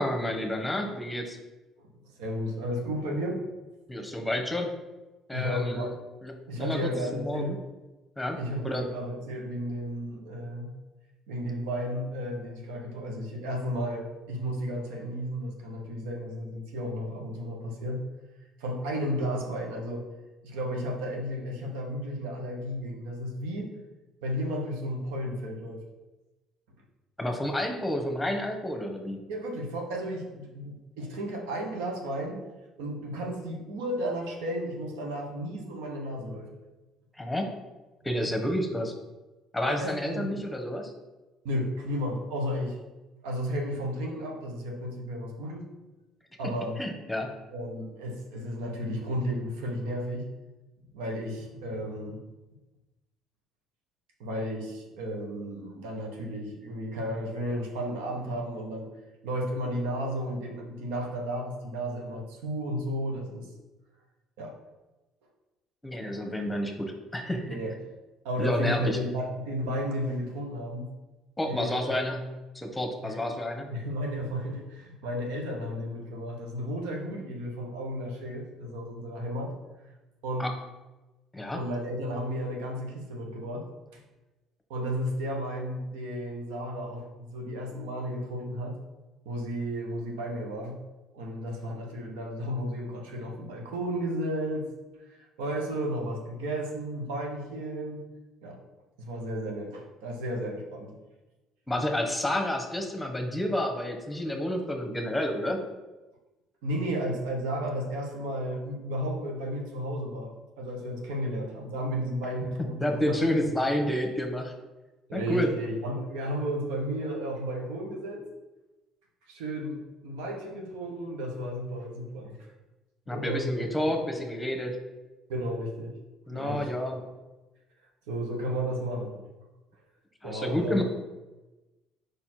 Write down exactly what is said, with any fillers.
Ah, mein Lieber, na, wie geht's? Servus, alles gut bei dir? Ja, soweit schon. Ja, Ähm, aber ja, ich hatte Nochmal ja kurz gerade erzählt, morgen. Ja, ich hatte ja oder? gerade erzählt wegen dem, äh, wegen dem Wein, äh, den ich gerade getrunken habe. Also ich, erstens mal, ich muss die ganze Zeit niesen. Das kann natürlich sein, dass es jetzt hier auch noch ab und zu mal passiert. Von einem Glas Wein. Also ich glaube, ich habe da endlich, ich habe da wirklich eine Allergie gegen. Das ist wie, wenn jemand durch so ein Pollenfeld läuft. Aber vom Alkohol, vom reinen Alkohol oder wie? Ja, wirklich. vor- Also ich, ich trinke ein Glas Wein und du kannst die Uhr danach stellen. Ich muss danach niesen und meine Nase läuft. Hä? Okay, das ist ja wirklich krass. Aber alles deine Eltern nicht oder sowas? Nö, niemand, außer ich. Also es hält mich vom Trinken ab, das ist ja prinzipiell was Gutes. Aber Ja. ähm, es, es ist natürlich grundlegend völlig nervig, weil ich, ähm, weil ich ähm, dann natürlich irgendwie, keine Ahnung, ich will einen entspannten Abend haben und dann läuft immer die Nase und die, die Nacht danach ist die Nase immer zu und so. Das ist, ja, Nee, das ist auf jeden Fall nicht gut. nee, nee. Aber Ist auch deswegen, also nervig. den, Wein- den Wein, den wir getrunken haben, Oh, was war's für den eine? Sofort, was war's für eine? Meine, meine, meine Eltern haben den mitgebracht. Das ist ein roter Guledel vom Augener Schäf. Das ist aus unserer Heimat. Und, Ah, und ja. meine Eltern haben mir eine ganze Kiste mitgebracht. Und das ist der Wein, den Sarah auch so die ersten Male getrunken hat, wo sie, wo sie bei mir war. Und das war natürlich, da haben wir uns eben gerade schön auf den Balkon gesetzt, weißt du, noch was gegessen, Weinchen. Ja, das war sehr, sehr nett. Das ist sehr, sehr entspannt. Warte, als Sarah das erste Mal bei dir war, aber jetzt nicht in der Wohnung, sondern generell, oder? Nee, nee, als, als Sarah das erste Mal überhaupt mit bei mir zu Hause war, also als wir uns kennengelernt haben, da haben wir diesen Wein getrunken. Da habt Das ihr ein war schönes Weindate gemacht. Na cool. richtig. Haben, wir haben uns bei mir auf den Balkon gesetzt, schön ein Weinchen getrunken, das war super, super. Habt ihr ein bisschen getalkt, ein bisschen geredet. Genau, richtig. Na Richtig. ja, So, so kann man das machen. hast du ja Boah, und gut gemacht. dann,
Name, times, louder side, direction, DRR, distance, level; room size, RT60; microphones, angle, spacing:
voice 1, 0.0-1.4 3.9-4.7 5.3-5.9 6.2-6.9 7.2-7.6 8.2-8.4 8.6-8.8 27.2-29.2 37.2-37.6 38.0-38.9 39.5-40.9 46.8-47.3 65.8-67.5 68.4-69.0 71.4-72.2 72.5-73.7 80.4-80.5 81.3-81.6 101.7-105.6 112.8-114.5 115.1-115.5 123.1-124.8 126.3-127.0 130.2-130.8, left 1 dB, 10° left, 3 dB, 1.2 m, -30 dB
voice 2, 2.2-3.4 5.3-5.9 6.5-7.6 8.4-10.7 11.3-18.0 18.6-20.1 20.4-23.8 24.2-25.8 29.3-32.4 32.8-36.5 39.7-40.4 41.4-42.8 43.2-45.7 46.4-46.8 47.5-50.3 50.9-52.2 54.2-58.9 59.2-63.5 64.4-64.5 67.5-67.9 68.2-70.9 71.4-72.0 73.0-73.2 73.7-79.5 80.2-80.5 81.5-83.7 83.9-84.0 84.7-88.8 89.2-90.8 91.1-94.6 95.0-98.0 98.4-98.6 99.0-100.9 106.6-113.5 115.1-118.2 119.3-122.4 123.1-123.5 123.8-124.0 125.3-125.9 126.3-126.7 126.9-127.0 128.1-129.2 130.2-130.8, equal, 75° right, 1 dB, 1.2 m, -33 dB
4.9 x 4.3 x 4.5 m, 1.1 s
hypercardioid pair, 60°, 0 cm